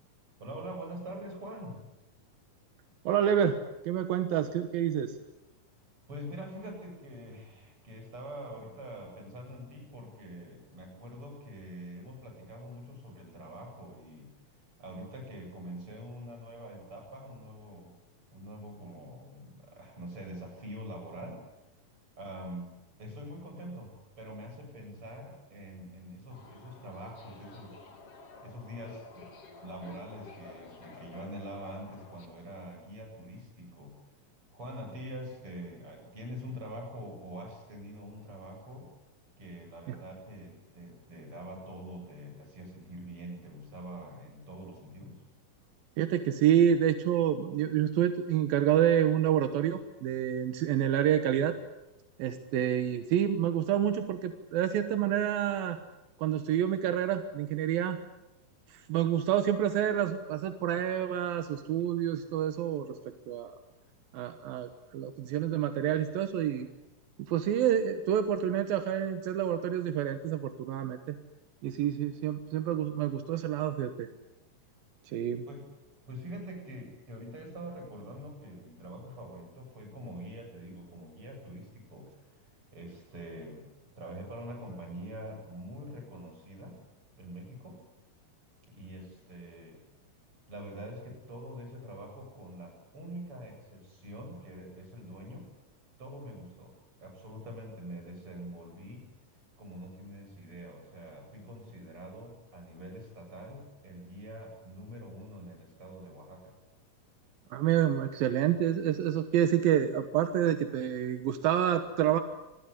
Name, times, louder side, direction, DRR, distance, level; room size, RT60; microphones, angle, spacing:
voice 1, 0.4-1.8 6.1-14.3 14.8-18.0 18.3-21.4 22.2-27.8 28.4-29.3 29.6-34.0 34.5-38.9 39.4-45.2 75.5-75.6 76.1-82.1 82.7-83.7 84.0-86.8 87.2-87.8 88.7-89.8 90.5-95.5 96.0-96.7 97.0-99.1 99.6-106.6, equal, 35° right, 2 dB, 8.9 m, -44 dB
voice 2, 3.1-3.6 3.8-5.1 39.9-40.0 46.0-51.6 52.2-55.8 56.2-58.0 58.7-62.9 63.3-63.5 64.1-66.7 67.2-71.2 71.6-74.1 75.1-75.4 107.5-112.2, right 10 dB, 85° right, 9 dB, 3.0 m, -28 dB
Subway metro underground, 26.3-32.3, left 3 dB, 45° left, 3.5 m, -51 dB
27.0 x 20.0 x 9.9 m, 0.97 s
omnidirectional pair, 4.0 m